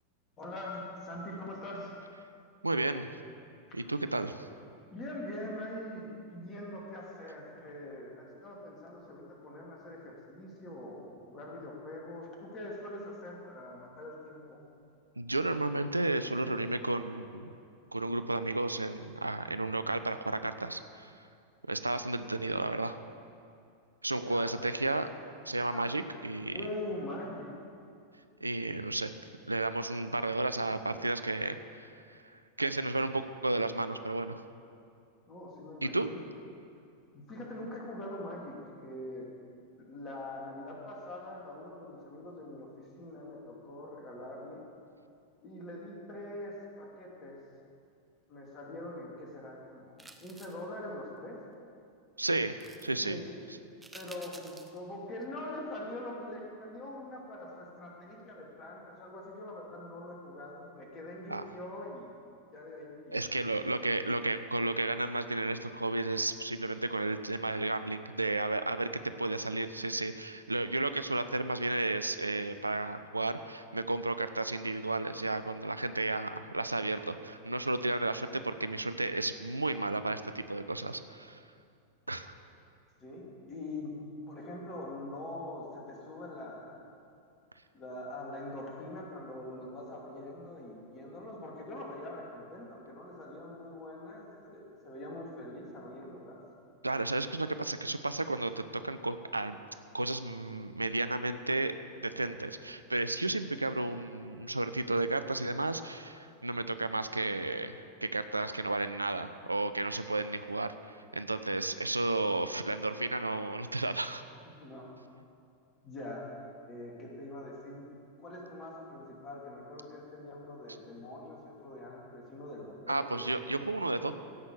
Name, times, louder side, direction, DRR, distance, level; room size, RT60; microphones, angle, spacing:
voice 1, 0.4-2.0 4.9-14.7 24.3-24.6 25.6-25.9 26.5-27.6 35.3-36.3 37.1-39.3 39.9-44.6 45.4-47.4 48.3-51.4 53.0-53.3 53.9-62.1 62.5-63.1 83.0-84.0 84.3-86.8 87.7-96.4 114.5-114.9 115.8-116.3 116.6-117.9 118.2-123.2, left 1 dB, 30° left, -2 dB, 2.8 m, -43 dB
voice 2, 2.6-3.1 3.7-4.5 15.2-17.5 17.9-21.1 21.7-23.0 24.0-25.1 25.5-26.7 28.4-29.1 29.5-32.2 32.6-34.4 35.8-36.1 52.2-53.2 61.3-61.4 63.1-81.4 82.1-82.3 96.8-99.6 99.9-101.7 102.0-114.2 122.9-124.1, right 2 dB, 80° right, 10 dB, 0.5 m, -33 dB
sound 1, 50.0-50.6 52.6-52.9 53.8-54.8 55.2-55.3, right 2 dB, 10° right, 0.9 m, -51 dB
16.0 x 6.2 x 7.0 m, 2.5 s
figure-of-eight pair, 90°, 0 cm